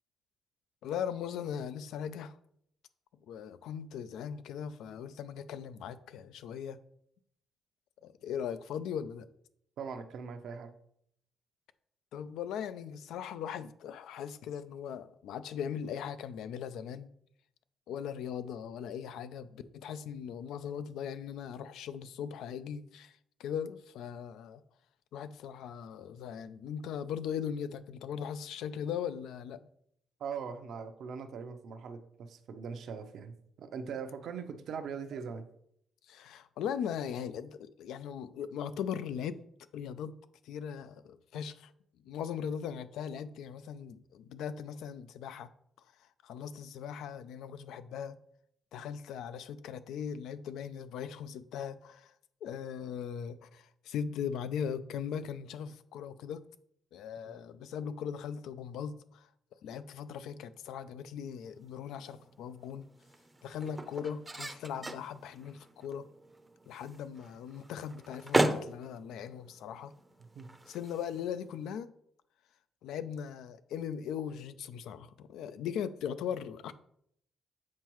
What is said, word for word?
والله يا رموز انا لسه راجع وكنت زهقان كده فقلت اما اجي اتكلم معاك شويه. ايه رايك؟ فاضي ولا لا؟ طبعا اتكلم معايا في اي حاجه. طب والله يعني الصراحه الواحد حاسس كده ان هو ما عادش بيعمل اي حاجه كان بيعملها زمان، ولا رياضه ولا اي حاجه. بتحس ان معظم الوقت ضايع ان انا اروح الشغل الصبح اجي كده. ف الواحد الصراحه زهقان. انت برضو ايه دنيتك؟ انت برضو حاسس الشكل ده ولا لا؟ اه احنا كلنا تقريبا في مرحله نفس فقدان الشغف يعني. انت فكرني كنت بتلعب رياضه ايه زمان؟ والله انا يعني يعني معتبر لعبت رياضات كتيرة فشخ. معظم الرياضات اللي لعبتها لعبت يعني مثلا بدأت مثلا سباحة، خلصت السباحة لأن أنا ما كنتش بحبها. دخلت على شوية كاراتيه، لعبت باين أسبوعين وسبتها. آه سبت بعديها كان بقى كان شغف في الكورة وكده. آه بس قبل الكورة دخلت جمباز، لعبت فترة فيها كانت الصراحة جابت لي مرونة عشان كنت بقف جون. دخلنا الكورة، فضلت ألعب بقى حبة حلوين في الكورة لحد ما المنتخب بتاع الفين اتلغى، الله يعينهم الصراحة. سيبنا بقى الليلة دي كلها، لعبنا ام ام اي وجيتسو مصارعة. دي كانت تعتبر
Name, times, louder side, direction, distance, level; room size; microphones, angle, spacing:
voice 1, 0.8-2.4 3.2-6.8 8.0-9.3 12.1-17.1 17.9-24.6 25.1-29.6 36.1-39.4 39.7-40.1 40.4-41.7 42.0-45.5 46.2-48.2 48.7-52.1 52.4-56.4 56.9-59.3 59.6-62.9 63.4-66.1 66.7-69.9 70.7-71.9 72.8-76.7, left 8 dB, 85° left, 0.4 m, -39 dB
voice 2, 9.8-10.7 30.2-35.4 41.3-41.4 57.3-57.4 70.3-70.5, right 6 dB, 70° right, 0.7 m, -41 dB
sound 1, 61.4-71.8, right 1 dB, 15° right, 0.6 m, -38 dB
7.3 x 4.5 x 3.0 m
cardioid pair, 90°, 0 cm